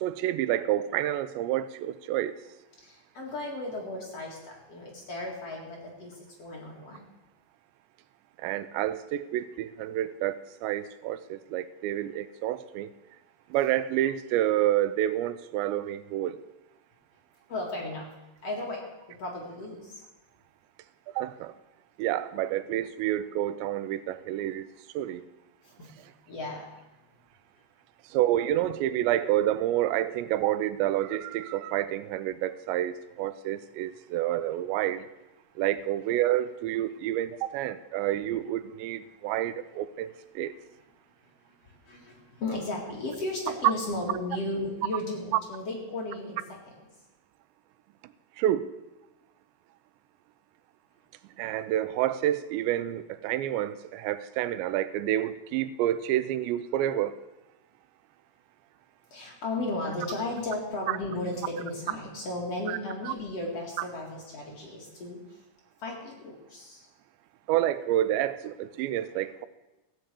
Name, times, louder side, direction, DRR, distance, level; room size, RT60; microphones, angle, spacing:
voice 1, 0.0-2.4 8.4-12.9 13.5-16.4 21.2-21.5 22.0-24.7 25.0-25.2 28.1-35.1 35.6-40.5 48.4-48.7 51.4-57.1 60.9-61.0 62.7-62.8 63.0-63.1 67.5-69.5, right 13 dB, 90° right, 14 dB, 2.9 m, -29 dB
voice 2, 2.8-7.0 17.5-18.1 18.4-18.8 19.2-20.0 25.6-25.9 26.3-26.7 41.6-46.4 59.1-65.2 65.8-66.8, left 2 dB, 45° left, -1 dB, 2.5 m, -35 dB
16.0 x 7.6 x 8.3 m, 1.0 s
omnidirectional pair, 5.0 m